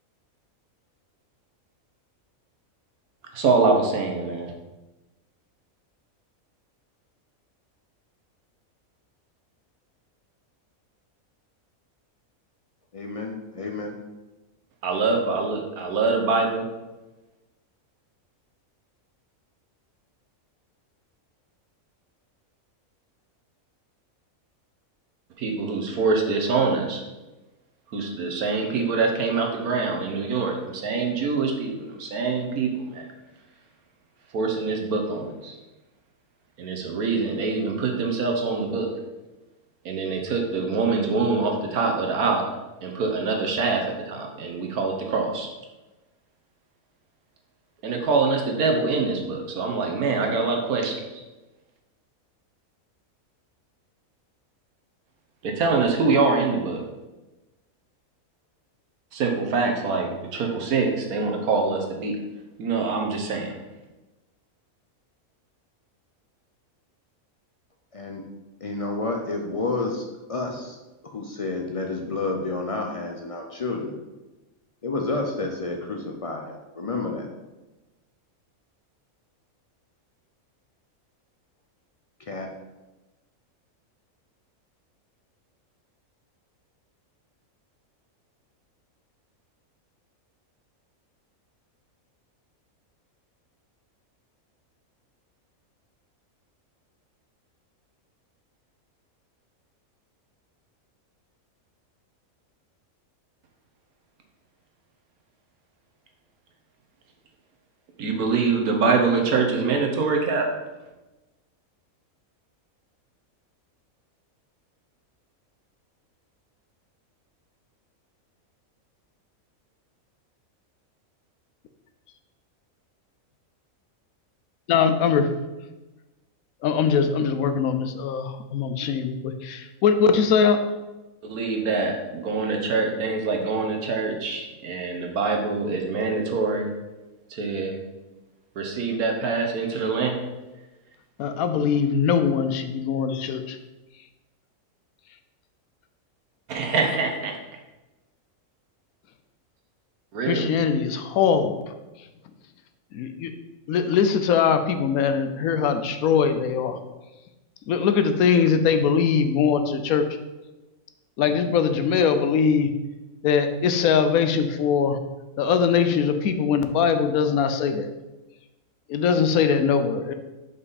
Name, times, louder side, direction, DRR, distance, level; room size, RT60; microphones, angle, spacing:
voice 1, 3.3-4.5 14.8-16.7 25.4-27.0 27.9-33.1 34.3-35.5 36.6-38.9 39.8-42.4 42.8-45.5 47.8-50.9 55.4-56.8 59.1-62.2 62.6-63.5 108.0-110.5 131.2-136.7 137.3-137.8 138.6-140.1 146.5-147.4 150.1-150.4, right 4 dB, 85° right, 2 dB, 1.5 m, -24 dB
voice 2, 12.9-14.0 67.9-68.2 68.6-70.0 70.3-70.8 71.0-73.9 74.8-77.3 82.3-82.5, left 3 dB, 60° left, 2 dB, 0.3 m, -30 dB
voice 3, 124.7-125.3 126.6-130.6 141.2-143.6 150.3-151.6 152.9-153.3 153.7-156.8 157.7-160.1 161.2-162.7 163.2-165.0 165.4-167.9 168.9-170.1, left 6 dB, 80° left, 9 dB, 1.1 m, -21 dB
5.5 x 5.3 x 4.0 m, 1.1 s
omnidirectional pair, 1.5 m